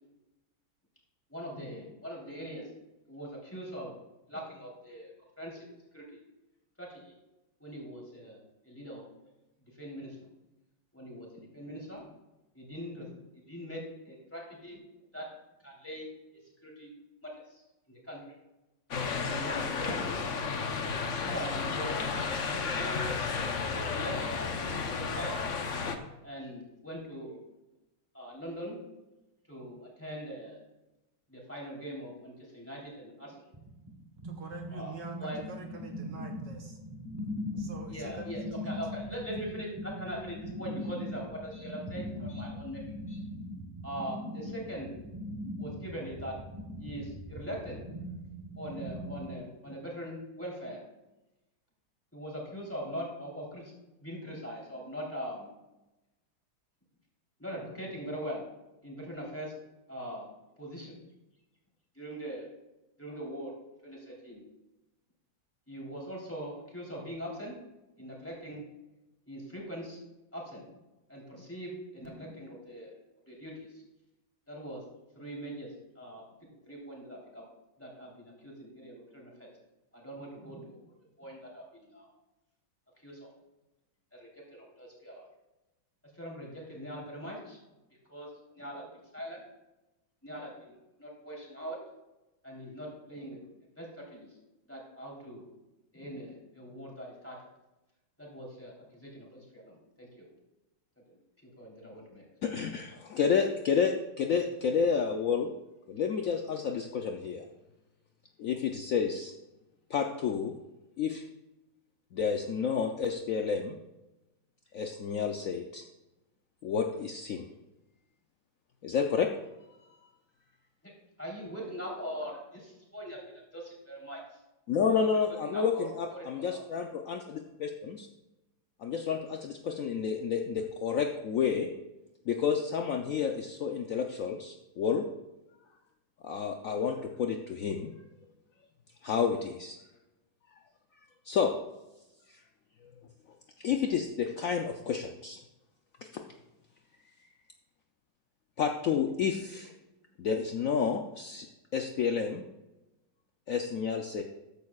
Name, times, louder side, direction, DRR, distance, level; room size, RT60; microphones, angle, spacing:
voice 1, 1.3-2.7 3.1-3.9 4.3-5.1 5.4-5.6 5.9-6.2 6.8-7.1 7.6-9.0 9.8-10.2 10.9-12.1 12.5-14.8 15.1-15.3 15.6-16.1 16.6-16.9 17.2-17.6 17.9-18.4 19.2-20.1 21.0-22.0 22.5-23.0 23.9-25.5 26.2-27.4 28.1-28.8 29.5-30.6 31.3-33.4 34.7-35.4 37.9-42.8 43.1-43.2 43.8-44.9 45.6-46.4 46.8-47.8 48.6-50.8 52.1-53.7 54.0-55.5 57.4-58.4 58.8-59.5 59.9-60.3 60.6-61.0 62.0-62.5 63.0-63.5 63.8-64.4 65.7-67.5 68.0-68.6 69.3-70.0 70.3-70.7 71.1-72.9 73.3-73.8 74.5-74.8 75.1-77.4 77.8-79.5 79.9-80.8 81.2-82.1 83.0-83.3 84.1-85.2 86.1-87.6 88.1-88.3 88.5-88.9 89.1-89.4 90.2-90.7 91.0-91.8 92.4-93.4 93.8-94.3 94.7-95.4 95.9-97.4 98.2-100.3 101.1-101.2 101.6-102.3 120.8-120.9 121.2-123.2 123.5-124.4 124.8-125.1 125.4-126.6, equal, 5° left, -4 dB, 3.5 m, -42 dB
sound 1, 18.9-26.0, left 5 dB, 50° left, 1.0 m, -32 dB
sound 2, 33.5-49.4, equal, 15° right, 0.8 m, -40 dB
voice 2, 34.2-36.8 37.6-38.8, right 3 dB, 65° right, 3 dB, 1.6 m, -46 dB
voice 3, 102.4-105.5 105.9-107.4 108.4-109.3 109.9-110.6 111.0-111.2 112.1-113.8 114.7-115.8 116.6-117.4 118.8-119.3 124.7-128.1 128.8-131.7 132.3-135.0 136.2-137.9 139.0-139.8 141.3-141.5 142.3-142.4 142.8-142.9 143.6-145.4 146.0-146.2 148.6-149.7 150.2-151.5 151.7-152.4 153.5-154.2, left 6 dB, 75° left, 4 dB, 0.7 m, -30 dB
14.0 x 10.5 x 2.4 m, 0.99 s
omnidirectional pair, 2.2 m